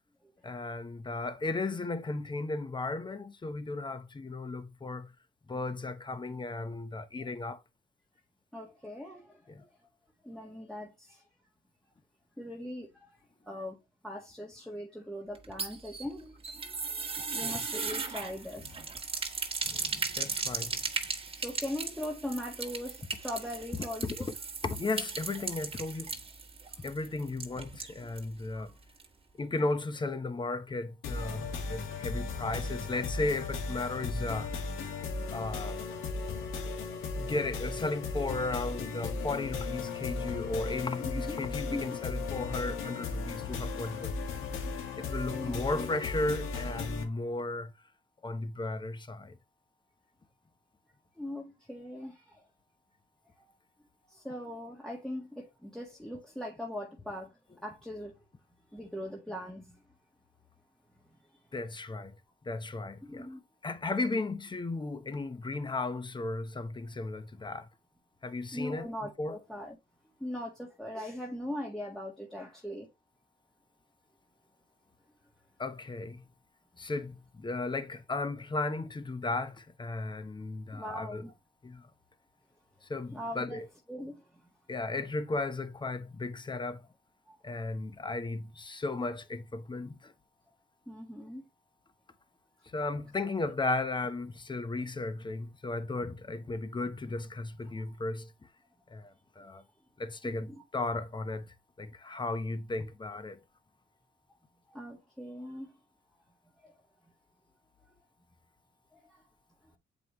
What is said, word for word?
and uh, it is in a contained environment, so we don't have to you know look for birds are coming and uh, eating up. Okay. Yeah. Then that's really uh, fastest way to grow the plants. I think you must really try this. That's right. So can I grow tomatoes, strawberries also? Yes, everything I told you, everything you want, and uh, you can also sell in the market uh, with heavy prices. Let's say if a tomato is uh, uh, getting uh, selling for around uh, forty rupees kg or eighty rupees kg, we can sell it for one hundred, rupees to one twenty. It will look more fresher and more on the better side. Okay. So I think it just looks like a water park after we grow the plants. That's right. That's right. Yeah. Ha- have you been to any greenhouse or something similar to that? Have you seen No, it not so before? far. Not so far. I have no idea about it actually. Okay. So, uh, like, I'm planning to do that, and uh, I will. Wow. Yeah. So, Wow, but that's really yeah, it requires a quite big setup, and I need so much equipment. mm-hmm. So I'm thinking of that. I'm still researching. So I thought it may be good to discuss with you first, and uh, let's take a thought on it, like how you think about it. Okay.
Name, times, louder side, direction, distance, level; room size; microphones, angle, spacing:
voice 1, 0.4-5.1 5.5-7.6 9.5-9.6 16.7-17.6 18.8-18.9 19.6-20.8 24.6-26.1 26.8-28.7 29.4-34.5 35.3-35.8 37.2-44.2 45.0-47.7 48.2-49.4 61.5-62.2 62.4-63.3 63.6-67.7 68.2-69.3 75.6-76.3 76.8-81.3 81.6-81.9 82.9-83.7 84.7-86.9 87.4-90.1 92.6-98.3 98.9-99.6 100.0-103.4, left 2 dB, 25° left, 1.0 m, -35 dB
voice 2, 8.5-9.6 10.2-11.2 12.4-13.1 13.4-16.4 17.1-18.8 21.4-24.3 26.8-26.9 28.5-28.7 41.0-41.4 41.7-41.9 45.3-45.9 51.2-52.5 53.4-53.5 54.1-57.3 57.6-58.2 58.7-59.8 61.0-61.2 63.0-63.4 68.5-69.8 70.2-72.9 80.7-81.3 83.1-83.6 83.9-84.4 87.3-87.4 90.9-91.5 97.7-97.8 100.2-100.6 104.7-105.8 106.6-106.7 108.9-109.2, left 1 dB, ahead, 1.7 m, -40 dB
sound 1, 15.4-28.3 28.6-28.7 29.0-29.1, right 4 dB, 30° right, 1.7 m, -37 dB
sound 2, 31.0-47.0, left 4 dB, 85° left, 1.8 m, -36 dB
7.6 x 5.0 x 3.1 m
cardioid pair, 90°, 20 cm